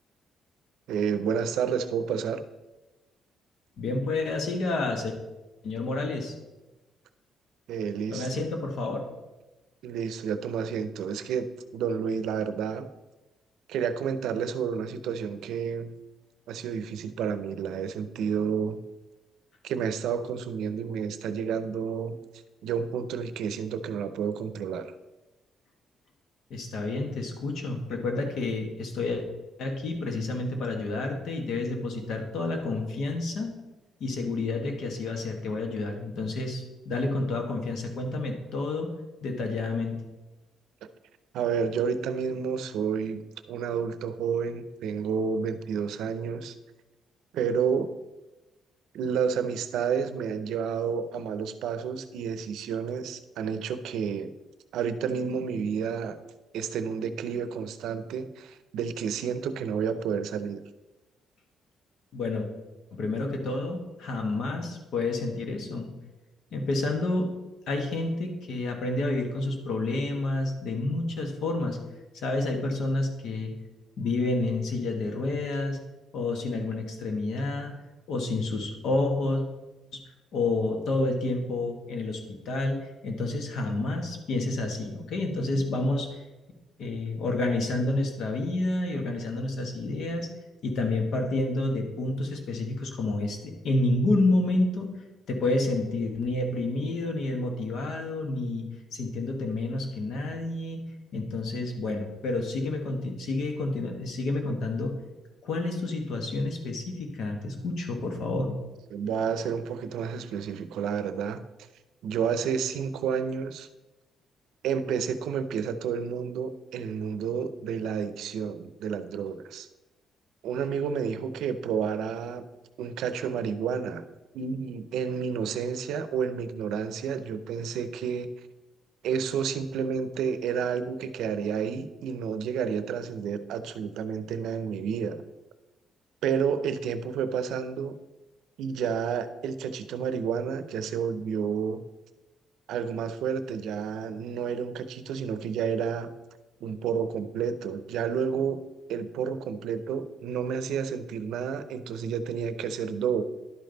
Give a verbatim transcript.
Eh, buenas tardes, ¿puedo pasar? Bien, pues siga, señor Morales. Eh, Tome listo, asiento, por favor. listo, ya tomo asiento. Es que, don Luis, la verdad, quería comentarle sobre una situación que ha sido difícil para mí. La he sentido que me ha estado consumiendo y me está llegando ya a un punto en el que siento que no la puedo controlar. Está bien, te escucho. Recuerda que estoy aquí precisamente para ayudarte y debes depositar toda la confianza y seguridad de que así va a ser. Te voy a ayudar. Entonces, dale con toda confianza. Cuéntame todo detalladamente. A ver, yo ahorita mismo soy un adulto joven, tengo veintidós años, pero las amistades me han llevado a malos pasos y decisiones han hecho que ahorita mismo mi vida esté en un declive constante del que siento que no voy a poder salir. Bueno, primero que todo, jamás puedes sentir eso. Empezando, hay gente que aprende a vivir con sus problemas de muchas formas. Sabes, hay personas que viven en sillas de ruedas o sin alguna extremidad o sin sus ojos o todo el tiempo en el hospital. Entonces, jamás pienses así, ¿ok? Entonces, vamos eh, organizando nuestra vida y organizando nuestras ideas y también partiendo de puntos específicos como este. En ningún momento te puedes sentir ni deprimido, ni desmotivado, ni sintiéndote menos que nadie. Entonces, bueno, pero sígueme, sigue, continu sígueme contando cuál es tu situación específica. Te escucho, por favor. Voy a ser un poquito más específico, la verdad. Yo hace cinco años empecé como empieza todo el mundo, en el mundo de la adicción, de las drogas. Un amigo me dijo que probara un cacho de marihuana y en mi inocencia o en mi ignorancia yo pensé que eso simplemente era algo que quedaría ahí y no llegaría a trascender absolutamente nada en mi vida. Pero el tiempo fue pasando y ya el cachito de marihuana ya se volvió algo más fuerte, ya no era un cachito, sino que ya era un porro completo. Ya luego el porro completo no me hacía sentir nada, entonces ya tenía que hacer do.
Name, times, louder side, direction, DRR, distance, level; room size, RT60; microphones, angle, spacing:
voice 1, 0.9-2.4 7.7-8.3 9.8-12.9 13.7-15.9 16.5-18.8 19.6-22.2 22.6-24.9 41.3-46.6 47.3-47.9 48.9-54.3 54.7-56.2 56.5-60.6 108.4-108.6 108.9-111.4 112.0-113.7 114.6-119.7 120.4-122.5 122.8-124.1 124.3-128.3 129.0-135.2 136.2-138.0 138.6-141.8 142.7-146.1 146.6-148.6 148.9-153.2, right 7 dB, 80° right, 11 dB, 0.6 m, -30 dB
voice 2, 3.8-5.1 5.6-6.3 8.1-9.0 26.5-29.2 29.6-33.5 34.0-38.9 39.2-40.0 62.1-62.5 62.9-65.9 66.5-67.3 67.7-71.8 72.1-73.5 74.0-75.8 76.1-77.7 78.1-79.4 79.9-80.0 80.3-82.8 83.0-86.1 86.8-90.3 90.6-94.9 95.3-100.8 101.1-104.9 105.4-108.5, left 2 dB, 60° left, 3 dB, 1.4 m, -29 dB
11.0 x 5.3 x 3.9 m, 1.1 s
cardioid pair, 170°, 0 cm